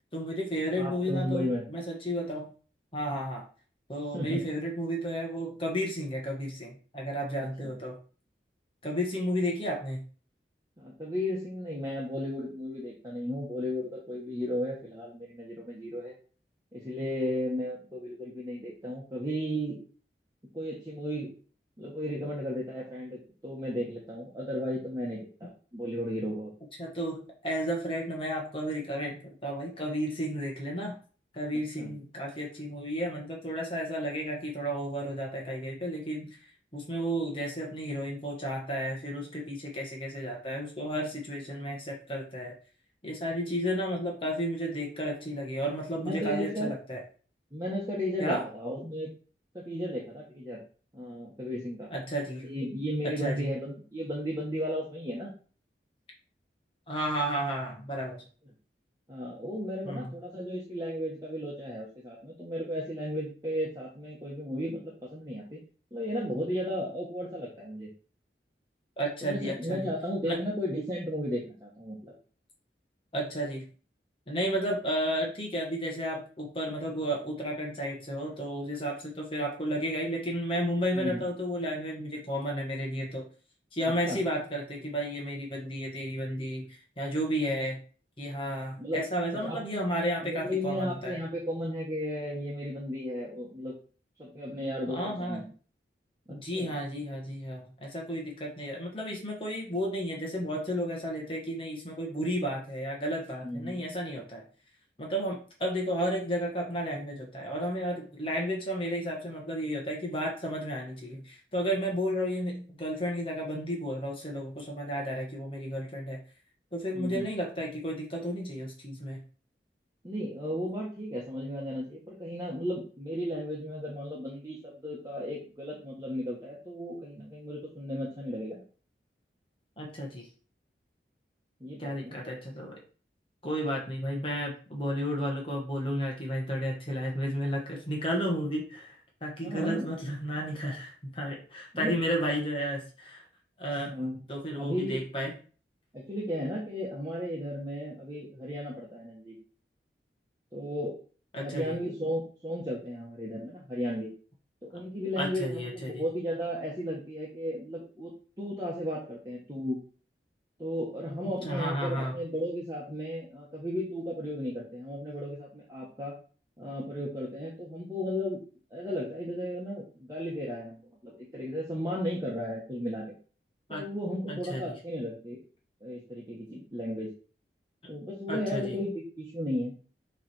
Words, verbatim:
तो मेरी favourite movie आपको ना, तो मूवी में। मैं सच्ची बताऊं, हाँ हाँ हाँ, तो मेरी फेवरेट मूवी तो है वो कबीर सिंह है, कबीर सिंह, अगर आप जानते अच्छा। हो तो। कबीर सिंह मूवी देखी है आपने? हाँ, कबीर सिंह नहीं, मैं बॉलीवुड की मूवी देखता नहीं हूँ। बॉलीवुड का कोई भी हीरो है फिलहाल मेरी नज़रों में जीरो है, इसलिए मैं उनको बिल्कुल भी नहीं देखता हूँ। कभी कोई अच्छी मूवी मतलब कोई रिकमेंड कर देता है फ्रेंड तो मैं देख लेता हूँ, अदरवाइज तो मैं नहीं देखता बॉलीवुड हीरो को। अच्छा, तो एज अ फ्रेंड मैं आपको अभी रिकमेंड करता हूँ भाई, कबीर सिंह देख लेना। कबीर अच्छा। सिंह काफी अच्छी मूवी है, मतलब थोड़ा सा ऐसा लगेगा कि थोड़ा ओवर हो जाता है कहीं कहीं पे, लेकिन उसमें वो जैसे अपनी हीरोइन को चाहता है, फिर उसके पीछे कैसे कैसे जाता है, उसको हर सिचुएशन में एक्सेप्ट करता है, ये सारी चीजें ना मतलब काफी मुझे देखकर अच्छी लगी, और मतलब मुझे मैंने काफी उसका अच्छा लगता है। मैंने उसका टीजर क्या? देखा था, उसमें एक उसका टीजर देखा था, टीजर कबीर सिंह का। अच्छा जी। ये ये मेरी अच्छा बंदी जी। है, बंद, ये बंदी बंदी वाला उसमें ही है ना। हाँ हाँ हाँ हाँ हाँ, बराबर। हाँ, वो मेरे को ना हम्म। थोड़ा सा जो इसकी लैंग्वेज का भी लोचा है उसके साथ में, तो मेरे को ऐसी लैंग्वेज के साथ में कोई भी मूवी मतलब पसंद नहीं आती, मतलब ये ना बहुत ही ज्यादा ऑकवर्ड सा लगता है मुझे। तो अच्छा मैं जी। चा, अच्छा मैं जी। चाहता हूँ न, देखना, कोई डिसेंट मूवी देखना चाहता हूँ मतलब। अच्छा जी। नहीं मतलब अ, ठीक है, अभी जैसे आप ऊपर मतलब वो उत्तराखंड साइड से हो तो उस हिसाब से तो फिर आपको लगेगा ही, लेकिन मैं मुंबई में हम्म। रहता हूँ तो वो लैंग्वेज मुझे कॉमन है मेरे लिए तो, कि हम अच्छा। ऐसी बात करते हैं कि भाई ये मेरी बंदी है, तेरी बंदी, या जो भी है, कि हाँ मतलब ऐसा वैसा, अच्छा, आप मतलब ये हमारे यहाँ पे काफी मुंबई में कॉमन होता आपके यहाँ है। पे कॉमन है कि ये मेरी बंदी है, वो मतलब सबके अपने यार दोस्त हाँ पसंद है। हाँ। जी अच्छा। हाँ जी हाँ जी हाँ, ऐसा कोई दिक्कत नहीं है, मतलब इसमें कोई वो नहीं है, जैसे बहुत से लोग ऐसा लेते हैं कि नहीं इसमें कोई बुरी बात है या गलत बात है, हम्म। नहीं ऐसा नहीं होता है। मतलब हम अब देखो, हर एक जगह का अपना लैंग्वेज होता है, और हमें हर लैंग्वेज का मेरे हिसाब से मतलब यही होता है कि बात समझ में आनी चाहिए। तो अगर मैं बोल रहा हूँ ये गर्लफ्रेंड की जगह बंदी बोल रहा हूँ, उससे लोगों को समझ आ जा रहा है कि वो मेरी गर्लफ्रेंड है, तो फिर हम्म। मुझे हम्म। नहीं लगता है कि कोई दिक्कत होनी चाहिए उस चीज में। नहीं, अ, वो बात ठीक है, समझ में आ जाना चाहिए, पर कहीं ना मतलब मेरी लैंग्वेज में अगर मान लो बंदी शब्द का एक गलत मतलब निकलता है तो वो कहीं ना कहीं मुझे तो सुनने में अच्छा नहीं लगेगा ना। अच्छा जी। ये क्या बात है ना। दिक्कत है? अच्छा तो भाई कोई बात नहीं भाई, मैं बॉलीवुड वालों को अब बोलूंगा कि भाई थोड़े अच्छे लैंग्वेज में लग निकालो मूवी, ताकि हाँ गलत मतलब ना निकाल पाए, ताकि नहीं। मेरे भाई जो है अ, हाँ, तो फिर वो अभी भी देख पाए। एक्चुअली क्या है ना कि हमारे इधर में अभी हरियाणा पड़ता है नजदीक, तो अच्छा जी। हरियाणवी सॉन्ग सॉन्ग चलते हैं हमारे इधर में ना, हरियाणवी। तो उनकी भी लैंग्वेज अच्छा जी। हमको अच्छा जी। बहुत ही ज्यादा ऐसी लगती है कि मतलब वो तू ता से बात करते हैं, तू। तो और हम अच्छा, अपने हाँ यहाँ हाँ पर अपने हाँ। बड़ों के साथ में अ, कभी भी तू का प्रयोग नहीं करते हैं, हम अपने बड़ों के साथ में आपका अ, प्रयोग करते हैं। तो हमको मतलब ऐसा लगता है जैसे ना गाली दे रहा है हमको, मतलब एक तरीके से सम्मान नहीं कर रहा है कुल मिला के। तो अ- वो हमको थोड़ा अच्छा सा जी। अच्छी नहीं लगती, अ, इस तरीके की चीज लैंग्वेज। तो बस वो है, अच्छा वो जी। कोई इशू नहीं है।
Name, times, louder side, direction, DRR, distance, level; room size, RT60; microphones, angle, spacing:
voice 1, 0.1-2.5 2.9-3.5 3.9-8.0 8.8-10.0 26.8-31.0 31.3-36.4 36.7-42.5 43.0-47.0 48.2-48.4 51.9-52.5 53.2-53.5 56.9-58.2 59.8-60.1 69.0-69.9 70.2-70.4 73.1-73.6 74.3-83.2 83.7-86.7 87.0-87.8 88.2-91.2 94.9-95.4 96.3-104.4 105.0-116.2 116.7-119.2 129.8-130.3 131.8-132.7 133.4-139.0 139.2-143.2 143.6-143.9 144.3-145.3 151.3-151.8 155.2-156.0 161.4-162.1 173.7-173.8 174.3-174.6 178.3-178.8, equal, 30° left, -1 dB, 1.6 m, -32 dB
voice 2, 0.8-1.7 4.1-4.4 7.6-7.7 10.8-16.1 16.7-19.8 20.5-21.3 21.8-23.2 23.4-26.5 31.7-31.9 46.0-46.8 47.5-49.1 49.5-50.6 50.9-51.9 52.4-55.3 59.1-65.6 65.9-67.9 69.2-72.1 80.9-81.2 84.0-84.2 88.8-89.1 89.4-89.6 90.2-93.7 94.2-95.4 96.3-96.7 103.4-103.8 116.9-117.3 120.0-128.6 131.6-132.2 139.4-139.9 141.7-142.0 143.9-144.2 144.6-145.0 145.9-149.4 150.5-151.0 151.3-154.1 154.6-158.1 158.4-159.8 160.6-166.1 166.6-168.4 168.7-173.0 173.7-175.4 175.8-177.1 177.9-179.7, equal, 20° right, -6 dB, 1.5 m, -34 dB
7.3 x 3.4 x 4.5 m, 0.39 s
head